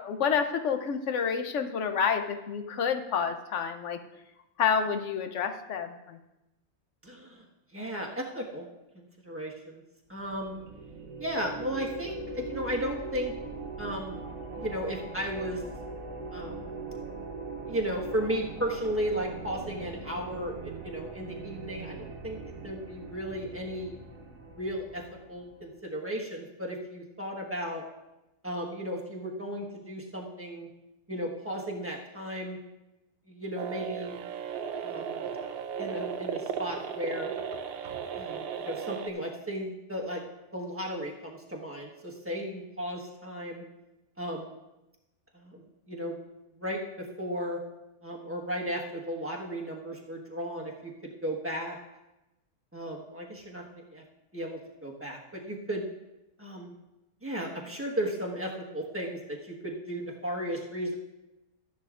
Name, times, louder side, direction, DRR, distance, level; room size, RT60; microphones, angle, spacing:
voice 1, 0.0-4.0 4.6-6.2, left 6 dB, 65° left, 7 dB, 1.1 m, -29 dB
voice 2, 7.0-7.4 7.7-8.7 8.9-9.8 10.1-10.6 11.2-13.3 13.8-14.2 14.5-15.6 16.3-16.7 17.7-24.0 24.5-27.8 28.4-30.7 31.1-32.6 33.3-34.2 34.8-35.2 35.8-37.3 38.1-43.6 44.2-44.5 45.3-46.2 46.5-47.6 48.0-51.8 52.7-54.0 54.3-55.8 56.4-56.7 57.2-61.0, equal, 10° right, -2 dB, 1.3 m, -35 dB
sound 1, 10.2-25.6, right 4 dB, 85° right, 1.5 m, -41 dB
sound 2, 33.6-39.1, right 7 dB, 55° right, 0.7 m, -35 dB
14.0 x 10.5 x 2.5 m, 0.97 s
omnidirectional pair, 1.4 m